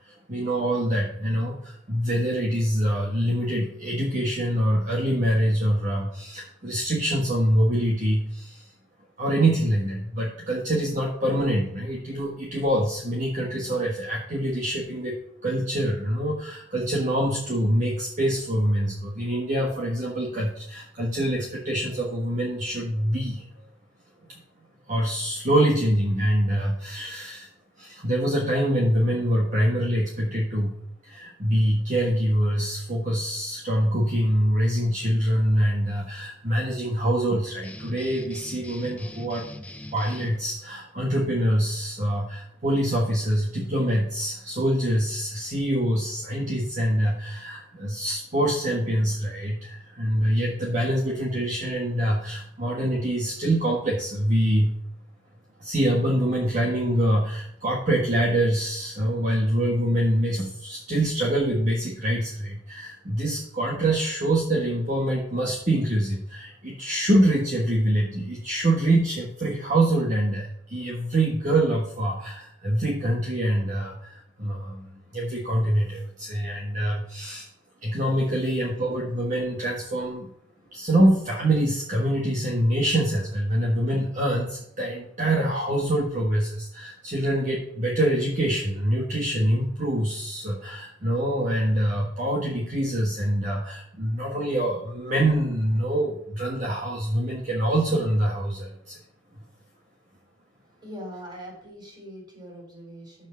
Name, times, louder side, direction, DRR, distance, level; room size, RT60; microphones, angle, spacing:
voice 1, 0.0-8.7 9.2-23.4 24.9-27.5 27.8-30.7 31.0-39.4 39.9-54.7 55.6-77.5 77.8-80.3 80.7-99.0, right 1 dB, 40° right, -3 dB, 1.5 m, -25 dB
sound 1, 37.6-40.4, left 1 dB, 5° left, 0.6 m, -41 dB
voice 2, 78.3-78.8 100.8-103.3, equal, 20° right, -1 dB, 3.2 m, -42 dB
7.3 x 6.0 x 6.8 m, 0.70 s
head